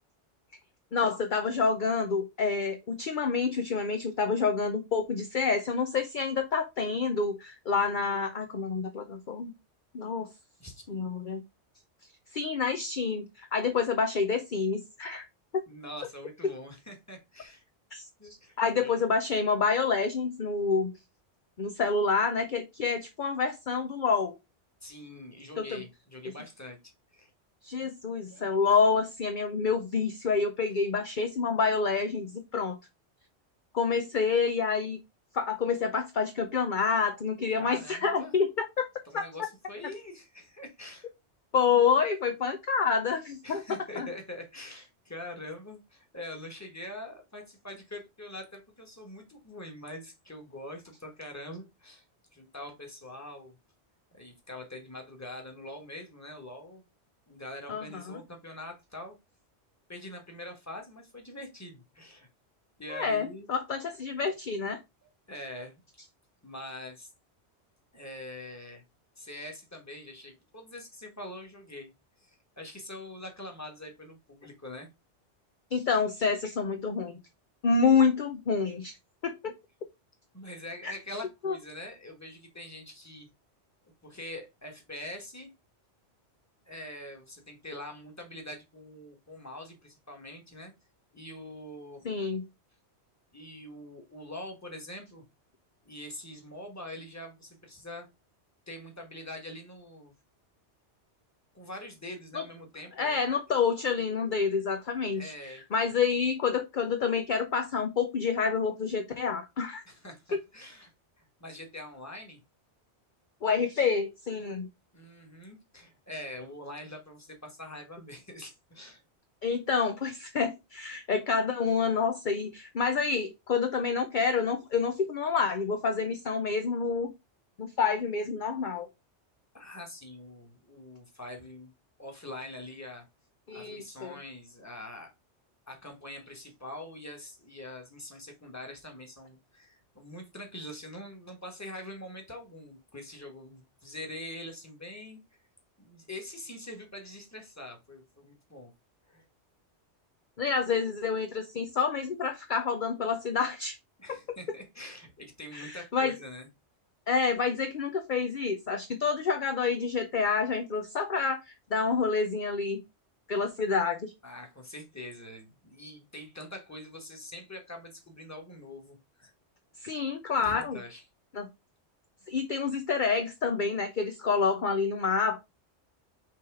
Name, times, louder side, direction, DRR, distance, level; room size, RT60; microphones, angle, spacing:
voice 1, 0.9-9.5 9.9-10.3 10.9-11.4 12.3-15.2 17.9-18.1 18.6-20.9 21.6-24.3 25.6-25.8 27.6-32.8 33.7-35.0 35.3-38.8 39.1-39.2 41.5-44.1 57.7-58.2 62.9-64.8 75.7-77.2 77.6-79.0 79.2-79.5 80.8-80.9 81.4-81.6 92.0-92.4 102.3-102.4 103.0-109.8 113.4-114.7 119.4-127.1 127.6-128.9 133.5-134.2 150.4-153.8 155.5-156.1 157.1-162.8 163.3-164.1 169.8-170.8 171.3-171.5 172.3-175.4, left 5 dB, 50° left, 6 dB, 0.8 m, -28 dB
voice 2, 10.6-11.1 15.7-17.6 18.2-19.0 24.8-27.3 27.8-27.9 28.3-28.5 37.6-38.3 39.1-41.1 41.7-41.8 43.4-52.0 52.3-53.6 54.1-56.8 57.3-59.2 59.9-62.3 62.8-63.5 65.0-65.8 66.4-67.1 67.9-68.8 69.2-71.9 72.2-74.9 80.3-83.3 84.0-85.5 86.6-90.7 91.1-92.0 93.3-95.2 95.8-98.1 98.7-100.1 101.5-103.3 105.1-105.7 109.8-110.9 111.2-112.4 114.9-119.0 129.5-131.7 132.0-133.0 133.5-135.1 135.7-145.2 145.8-148.7 149.1-149.2 154.0-156.5 164.2-169.3 170.3-171.0, left 1 dB, 15° left, 3 dB, 1.5 m, -44 dB
6.2 x 3.2 x 4.7 m, 0.24 s
omnidirectional pair, 1.2 m